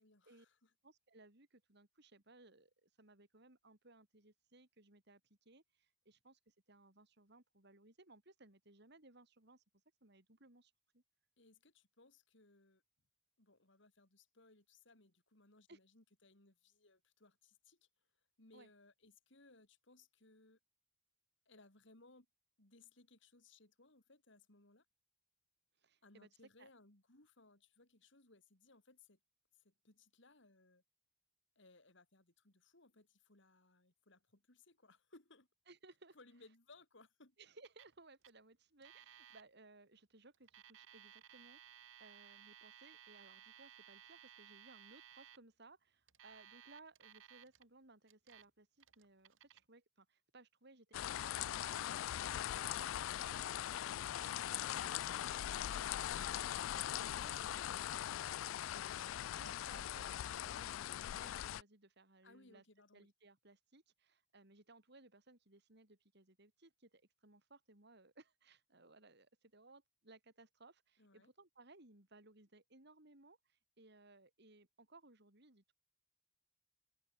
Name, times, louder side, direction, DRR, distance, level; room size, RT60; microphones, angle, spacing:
voice 1, 0.0-0.7 11.4-12.8 13.4-17.9 18.4-20.6 21.5-22.3 22.6-24.9 26.0-29.2 29.6-30.8 31.6-35.5 36.1-37.4 57.2-58.9 60.3-60.6 62.2-63.1 71.0-71.3, left 2 dB, 65° left, 3.6 m, -65 dB
voice 2, 0.8-9.6 10.0-11.0 15.7-15.8 18.5-18.7 25.8-26.3 26.6-26.7 35.7-36.2 37.4-53.1 53.3-57.8 59.3-62.6 62.9-75.7, right 2 dB, 60° right, 4.3 m, -63 dB
Alarm, 37.6-38.0 38.2-38.3 38.8-39.4 40.3-45.4 46.1-47.6 48.1-48.5 48.8-49.6, right 9 dB, 80° right, 1.8 m, -59 dB
rain on london, 50.9-61.6, left 11 dB, 85° left, 0.3 m, -41 dB
open air
head